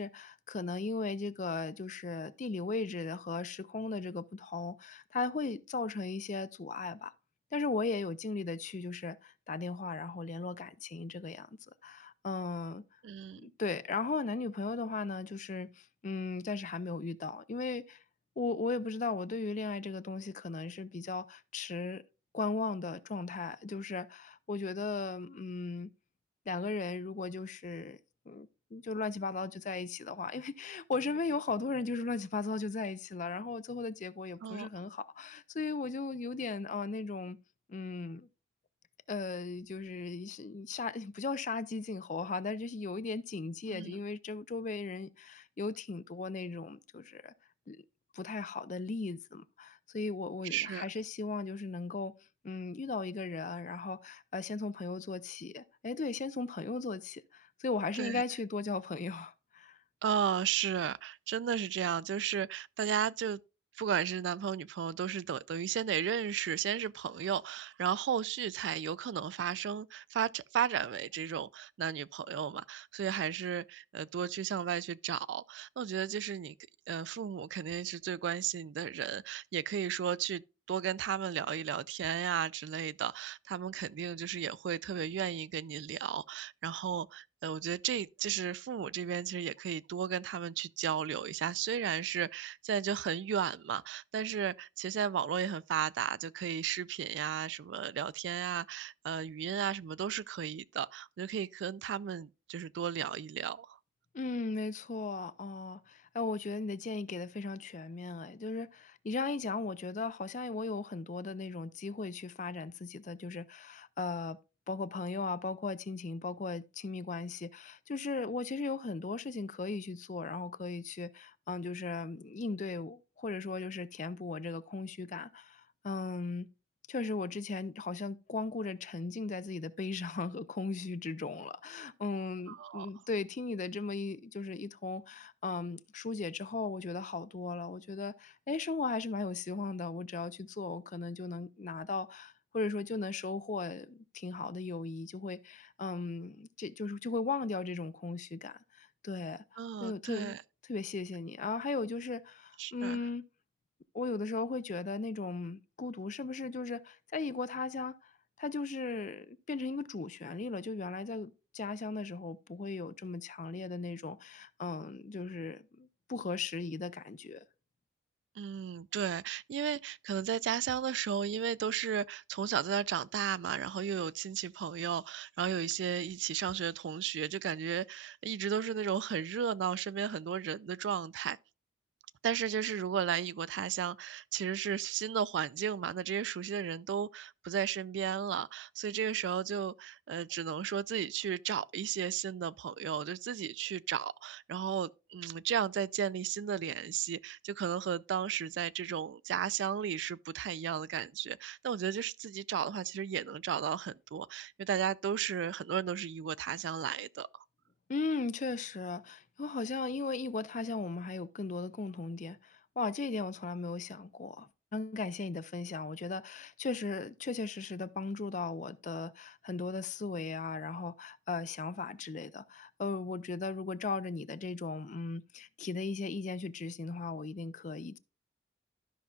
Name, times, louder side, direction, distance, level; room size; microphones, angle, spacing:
voice 1, 0.0-7.1 7.5-11.5 11.8-12.8 13.3-18.0 18.4-22.0 22.3-25.9 26.5-28.0 28.3-37.4 37.7-38.3 39.1-47.3 47.7-47.8 48.1-52.1 52.4-59.8 104.1-114.4 114.7-126.5 126.9-150.4 150.7-153.2 153.9-158.1 158.4-167.4 207.9-228.0, left 4 dB, 45° left, 0.4 m, -37 dB
voice 2, 13.0-13.5 34.4-34.7 43.7-44.0 50.5-50.8 57.9-58.2 60.0-63.4 63.8-76.5 76.9-80.4 80.7-103.8 132.5-132.9 149.6-150.4 152.6-153.0 168.4-181.4 182.2-207.3, right 8 dB, 80° right, 0.3 m, -34 dB
13.0 x 5.6 x 2.3 m
head